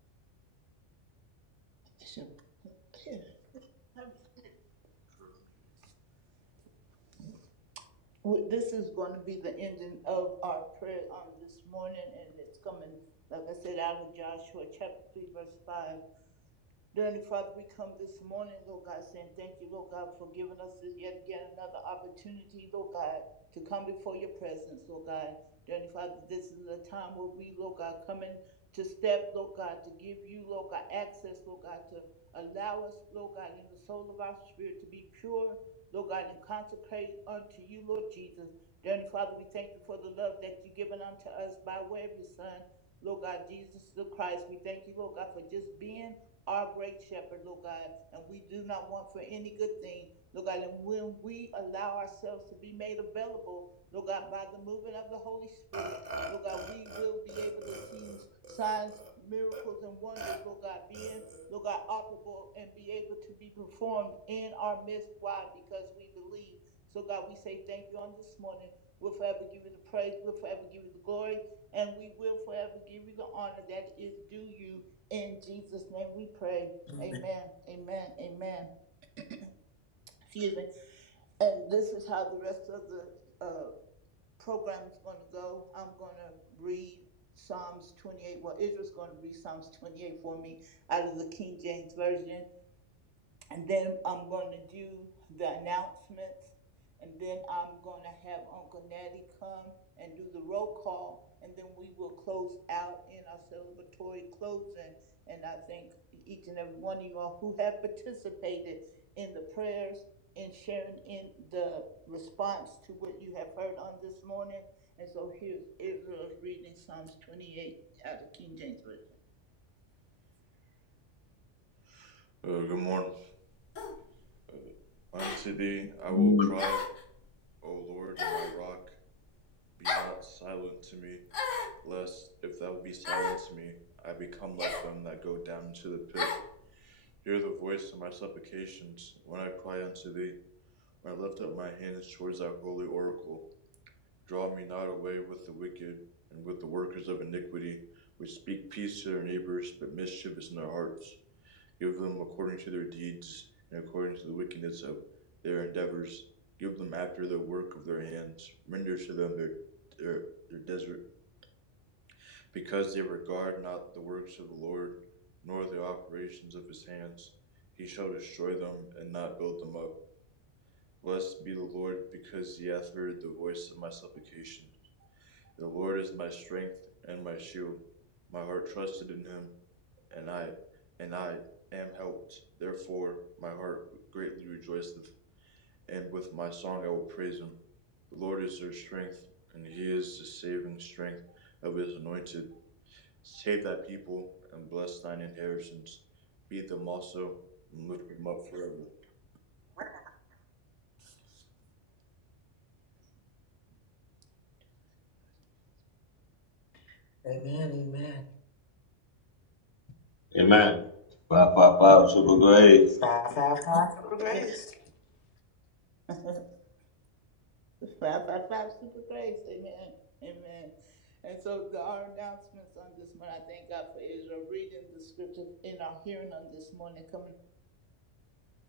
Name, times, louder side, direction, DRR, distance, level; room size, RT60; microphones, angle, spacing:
voice 1, 2.0-2.3 2.6-3.3 4.0-4.2 5.2-5.4 5.8-5.9 7.1-7.4 8.2-13.0 13.3-16.0 16.9-22.0 22.2-23.2 23.5-25.3 25.7-28.4 28.7-32.0 32.3-35.6 35.9-38.5 38.8-42.6 43.0-46.2 46.5-50.1 50.3-53.6 53.9-56.0 56.3-61.2 61.5-66.6 66.9-68.7 69.0-71.4 71.7-74.8 75.1-76.7 77.0-78.7 79.2-79.5 80.3-83.1 83.4-83.7 84.4-87.0 87.4-92.4 93.5-96.3 97.0-99.7 100.0-101.2 101.4-104.9 105.3-105.9 106.1-107.7 108.1-108.8 109.2-110.0 110.4-114.6 115.0-117.7 118.0-119.0 121.9-123.3 124.5-124.7 125.1-126.8 127.6-128.9 129.8-131.2 131.8-136.3 136.8-140.3 141.0-143.4 144.3-146.0 146.3-151.2 151.4-153.4 153.7-155.0 155.4-156.2 156.6-159.5 160.0-160.2 160.5-161.0 162.2-164.9 165.4-167.3 167.8-169.9 171.0-174.7 175.2-176.7 177.0-177.8 178.3-179.5 180.1-180.5 181.0-181.4 181.7-183.8 184.1-185.1 185.4-185.6 185.9-187.6 188.1-189.2 189.5-192.5 192.9-194.3 194.5-196.0 196.5-197.3 197.7-198.9 199.8-200.0 201.0-201.4 206.9-207.0 214.3-214.6 216.1-216.4 218.0-219.9 220.2-221.0 221.2-227.3, right 4 dB, 75° right, 6 dB, 1.3 m, -38 dB
Burping eructation, 55.7-57.0 57.3-59.1 59.5-59.6 60.2-60.4 60.9-61.5, right 2 dB, 40° right, 1.0 m, -42 dB
sound 1, 123.8-124.0 125.2-125.4 126.6-127.0 128.2-128.6 129.8-130.2 131.3-131.8 133.0-133.4 134.6-134.9 136.2-136.5, left 5 dB, 85° left, 1.4 m, -33 dB
voice 2, 126.1-126.5 210.3-210.8 211.3-213.0, left 3 dB, 40° left, 7 dB, 0.4 m, -18 dB
voice 3, 207.2-208.2 213.0-214.5, left 4 dB, 70° left, 8 dB, 1.2 m, -30 dB
9.7 x 3.5 x 4.3 m, 0.68 s
omnidirectional pair, 1.2 m